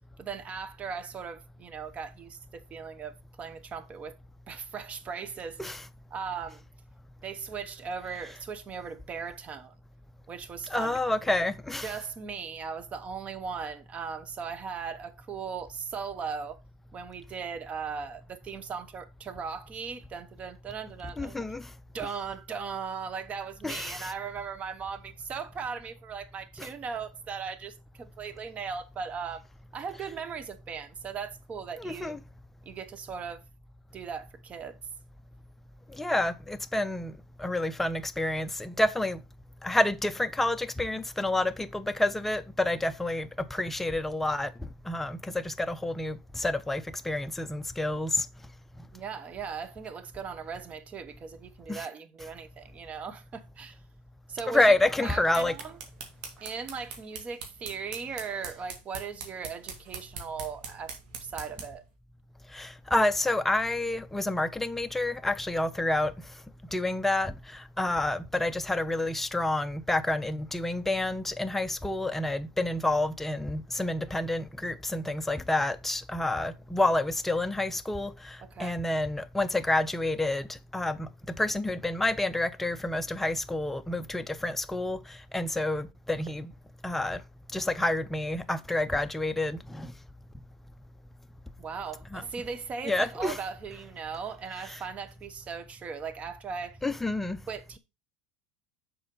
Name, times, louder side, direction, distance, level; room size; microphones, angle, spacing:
voice 1, 0.2-3.1 3.4-4.1 4.5-5.8 6.1-6.6 7.2-9.7 10.3-11.0 11.8-16.6 16.9-21.5 21.9-29.5 29.7-32.2 32.6-33.4 33.9-34.8 48.9-53.8 54.3-54.7 55.0-55.8 56.4-61.8 78.5-78.8 91.6-96.8 97.5-97.8, right 6 dB, 30° right, 1.0 m, -38 dB
voice 2, 10.7-11.9 21.2-21.7 23.6-24.1 26.6-26.7 31.8-32.2 35.9-39.2 39.6-48.3 51.7-51.8 54.5-55.6 62.5-66.1 66.7-86.5 86.8-87.2 87.5-89.9 92.1-92.2 92.8-93.4 94.7-94.8 96.8-97.4, left 2 dB, 5° left, 0.5 m, -29 dB
sound 1, 55.2-61.8, right 5 dB, 80° right, 2.2 m, -43 dB
6.7 x 4.3 x 5.4 m
supercardioid pair, 125°, 5 cm